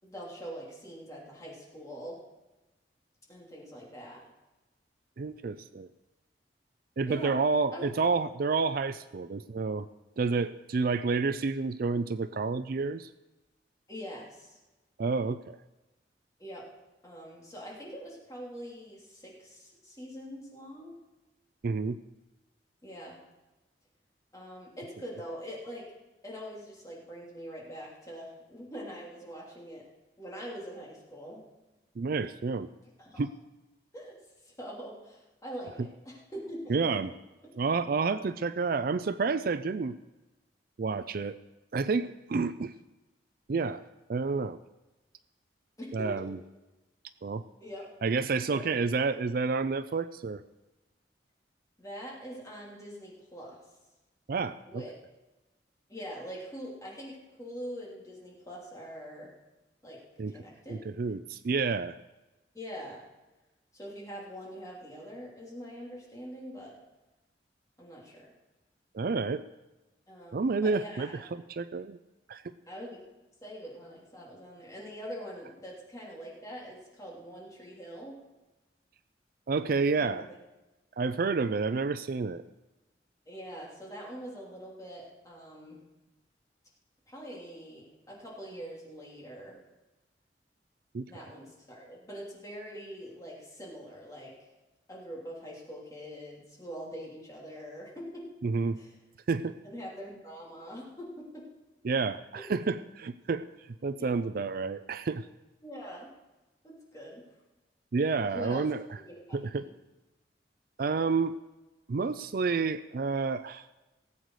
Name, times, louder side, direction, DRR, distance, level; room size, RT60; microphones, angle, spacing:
voice 1, 0.0-2.2 3.3-4.2 7.1-7.4 7.7-7.9 13.9-14.6 16.4-16.7 17.0-21.0 22.8-23.2 24.3-25.8 26.2-29.8 30.2-31.5 33.0-33.2 33.9-34.2 34.4-37.0 45.8-46.2 47.6-47.9 48.4-48.8 51.8-53.6 54.7-54.9 55.9-59.3 59.8-60.0 60.3-60.8 62.5-63.0 63.7-66.8 67.8-68.3 70.1-71.2 72.7-73.0 73.4-78.2 79.9-80.4 83.3-85.8 87.1-89.6 91.1-94.3 94.9-98.3 98.8-98.9 99.6-101.5 105.6-106.1 106.6-107.2 108.3-108.7 109.0-109.7, equal, 20° left, -4 dB, 3.2 m, -43 dB
voice 2, 5.2-5.9 7.0-9.9 10.2-13.1 15.0-15.6 21.6-22.0 32.0-32.7 33.2-33.3 36.7-37.1 37.6-39.9 40.8-41.4 41.7-42.7 43.5-43.8 44.1-44.6 45.9-46.4 47.2-47.4 48.0-50.4 54.3-54.8 60.2-60.3 60.7-62.0 68.9-69.4 70.3-72.0 72.3-72.4 79.5-80.3 81.0-82.4 90.9-91.0 98.4-98.8 99.3-99.6 101.8-103.4 103.8-105.2 107.9-108.8 109.3-109.7 110.8-111.3 111.9-113.7, right 4 dB, 55° right, 12 dB, 0.4 m, -29 dB
18.5 x 8.2 x 4.8 m, 1.1 s
head